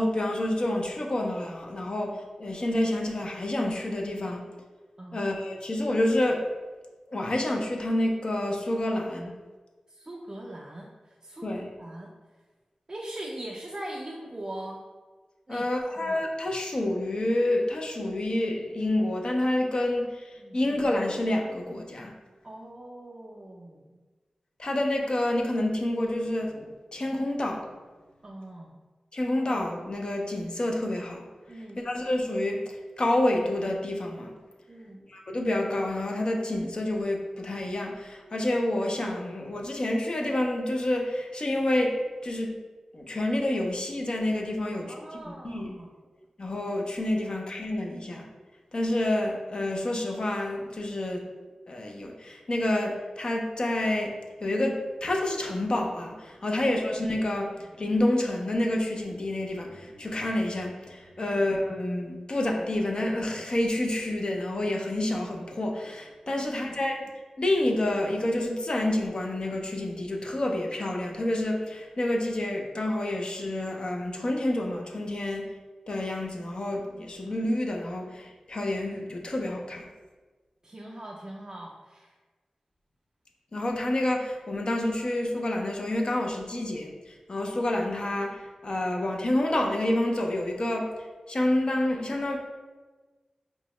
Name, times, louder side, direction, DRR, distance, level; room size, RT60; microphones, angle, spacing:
voice 1, 0.0-4.4 5.1-6.4 7.1-9.3 11.4-11.7 15.5-22.1 24.6-27.7 29.1-31.3 31.8-34.4 35.1-42.5 42.9-44.9 45.4-45.8 46.4-48.3 48.7-51.2 51.7-67.1 67.4-75.5 75.9-79.8 83.5-90.9 91.3-92.4, left 1 dB, 45° left, 1 dB, 0.5 m, -28 dB
voice 2, 9.9-11.5 11.8-12.1 12.9-14.8 15.5-16.2 20.4-20.6 22.4-24.0 28.2-28.8 31.5-31.8 34.7-35.0 44.6-45.9 47.3-47.4 56.4-56.6 66.3-66.7 80.6-82.1, right 1 dB, 30° right, -3 dB, 0.4 m, -41 dB
4.5 x 2.1 x 3.0 m, 1.3 s
wide cardioid pair, 105°, 2 cm